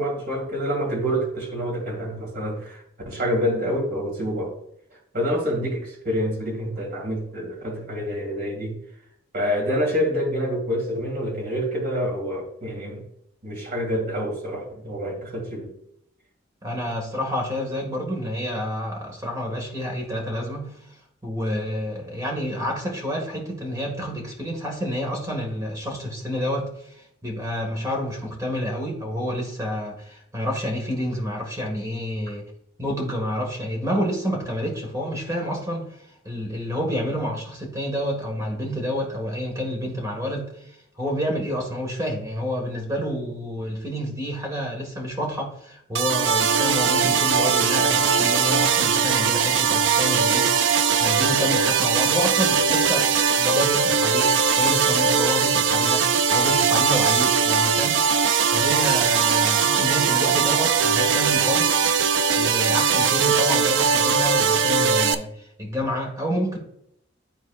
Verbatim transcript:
شويه شويه كده، لما تكبر تكتشف ان هو ده كان مثلا ما كانش حاجه بجد قوي فبتسيبه بقى. فده مثلا بيديك اكسبيرينس، بيديك انت اتعاملت دخلت في حاجه زي زي دي. فده انا شايف ده الجانب الكويس منه، لكن غير كده هو يعني مش حاجه جد قوي الصراحه، هو ما يتاخدش بيه. انا الصراحه شايف زيك برضو ان هي الصراحه ما بقاش ليها اي تلاتة لازمه. ويعني عكسك شويه في حته ان هي بتاخد اكسبيرينس، حاسس ان هي اصلا الشخص في السن دوت بيبقى مشاعره مش مكتمله قوي، او هو لسه ما يعرفش يعني ايه فيلينجز، ما يعرفش يعني ايه نضج، ما يعرفش يعني إيه، دماغه لسه ما اكتملتش، فهو مش فاهم اصلا ال- اللي هو بيعمله مع الشخص التاني دوت، او مع البنت دوت، او ايا كان البنت مع الولد. هو بيعمل ايه اصلا؟ هو مش فاهم، يعني هو بالنسبه له الفيلينجز دي حاجه لسه مش واضحه، وهو مش فاهم هو ممكن يكون بيقعد يزعق في السن ده، وهو اصلا مش فاهم هي بتحبه او مش فاهم يعني ايه عايزين نكمل حياتنا مع بعض. هو اصلا لسه باباه بيصرف عليه، هو لسه مامته باباه بيصرف عليها، هو بيصرف عليها وعليه، يعني فاهم. فهي حاسس ان هي في الوقت دوت ملهاش لازمه خالص. واحسن سن طبعا زي ما احنا قلنا سن الجامعه، او ممكن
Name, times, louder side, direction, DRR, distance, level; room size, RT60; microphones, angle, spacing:
voice 1, 0.0-4.5 5.1-8.7 9.3-13.0 13.4-15.7, equal, 45° right, 0 dB, 2.1 m, -27 dB
voice 2, 16.6-21.0 21.2-32.5 32.8-66.6, equal, 15° right, 1 dB, 1.5 m, -29 dB
sound 1, 45.9-65.1, right 6 dB, 60° right, 0.4 m, -20 dB
12.0 x 4.1 x 2.4 m, 0.73 s
head